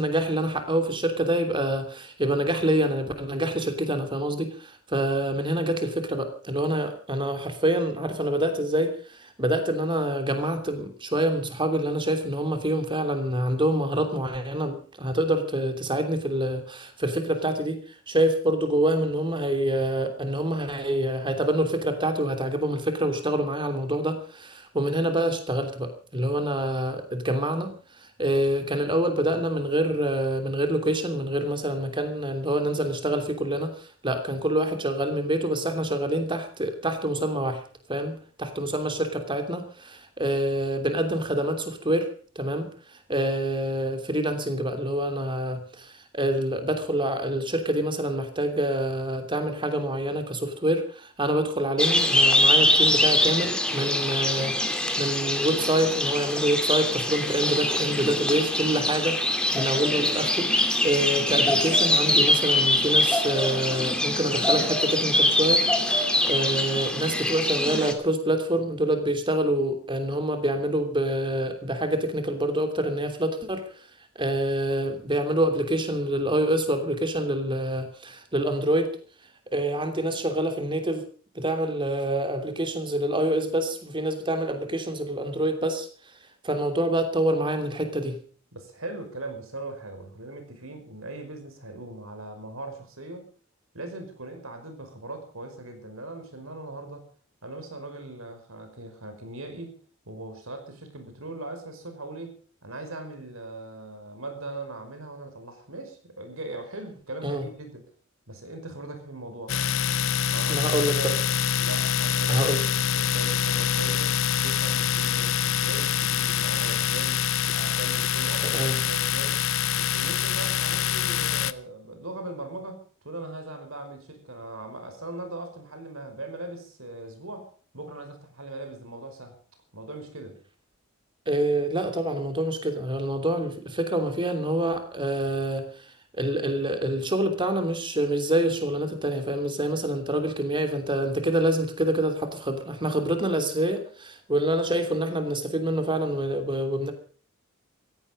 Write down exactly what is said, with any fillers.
النجاح اللي انا احققه في الشركه ده يبقى يبقى نجاح ليا انا، يبقى نجاح لشركتي انا، فاهم قصدي؟ فمن هنا جات لي الفكره بقى، اللي هو انا انا حرفيا عارف انا بدات ازاي. بدات ان انا جمعت شويه من صحابي اللي انا شايف ان هم فيهم فعلا عندهم مهارات معينه هتقدر ت- تساعدني في ال- في الفكره بتاعتي دي. شايف برضو جواهم ان هم هي ان هم هي هيتبنوا الفكره بتاعتي وهتعجبهم الفكره ويشتغلوا معايا على الموضوع ده. ومن هنا بقى اشتغلت بقى، اللي هو انا اتجمعنا. آه، كان الاول بدأنا من غير آه، من غير لوكيشن، من غير مثلا مكان اللي هو ننزل نشتغل فيه كلنا. لا، كان كل واحد شغال من بيته، بس احنا شغالين تحت تحت مسمى واحد، فاهم؟ تحت مسمى الشركة بتاعتنا. آه، بنقدم خدمات سوفت وير، تمام. آه، فريلانسنج بقى، اللي هو انا ال- بدخل ع- الشركة دي مثلا محتاجة تعمل حاجة معينة كسوفت وير. أنا بدخل عليهم، أنا معايا التيم بتاعي كامل، من من ويب سايت، إن هو يعمل لي ويب سايت كفرونت إند باك إند داتابيز، كل حاجة من أوله لآخره. آه، كأبلكيشن عندي مثلا في ناس، آه، ممكن أدخلك حتة تكنيكال شوية. آه، ناس بتبقى شغالة كروس بلاتفورم، دولت بيشتغلوا إن هما بيعملوا ب- بحاجة تكنيكال برضو أكتر، إن هي فلاتر. آه، بيعملوا ابلكيشن للاي او اس وابلكيشن لل للاندرويد. آه، عندي ناس شغاله في النيتف بتعمل ابلكيشنز للاي او اس بس، وفي ناس بتعمل ابلكيشنز للاندرويد بس. فالموضوع بقى اتطور معايا من الحته دي. بس حلو الكلام، بس انا اقول حاجه برضه، خلينا متفقين ان اي بيزنس هيقوم على مهاره شخصيه لازم تكون انت عديت بخبرات كويسه جدا. لان انا مش ان انا النهارده انا مثلا راجل خ- خ- كيميائي واشتغلت في شركه بترول، وعايز الصبح اقول ايه، انا عايز اعمل آه، ماده انا اعملها وانا اطلعها، ماشي جاي حلو كلام جميل اه، جدا. بس انت خبرتك إيه في الموضوع؟ انا ما هقول لك بقى. مثلا لا انا هقول لك. درست درست كذا شويه، تفهم الدنيا ماشيه ازاي، تجيب معايا ازاي، هتعمل الدنيا ابسط تمام. بالنسبه لك ازاي. مش ان انت بقى اتعلمت آه، لغه بالبرمجه تقول انا عايز اعمل بقى اعمل شركه. انا عم- اصل انا النهارده وقفت محل ما- بيع ملابس آه، اسبوع، بكره انا عايز افتح محل ملابس، ده الموضوع سهل. الموضوع مش كده. آه لا طبعا، الموضوع مش كده. هو الموضوع الفكرة وما فيها ان هو آه ال ال الشغل بتاعنا مش مش زي الشغلانات التانية، فاهم؟ مش زي مثلا انت راجل كيميائي، فانت انت كده لازم كده كده تتحط في خبرة. احنا خبرتنا الأساسية واللي انا شايفه ان احنا بنستفيد منه فعلا، و- و- وبن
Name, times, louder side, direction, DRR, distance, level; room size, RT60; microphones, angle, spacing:
voice 1, 0.0-37.6 37.9-42.1 42.3-73.6 74.2-78.9 79.5-81.0 81.3-85.9 86.4-88.2 107.2-107.5 110.5-111.1 112.3-112.6 118.5-118.8 131.3-146.9, right 1 dB, 25° right, 7 dB, 3.0 m, -26 dB
Birds in the wood, 51.8-67.9, left 1 dB, 5° left, 2.4 m, -23 dB
voice 2, 88.5-93.3 93.7-97.1 97.4-99.8 100.1-107.8 108.3-109.6 110.3-114.2 114.4-119.4 119.8-129.4 129.7-130.4, right 2 dB, 75° right, 7 dB, 5.5 m, -39 dB
Domestic sounds home sounds, 109.5-121.5, left 10 dB, 70° left, 0.8 m, -25 dB
17.0 x 15.5 x 5.2 m, 0.43 s
head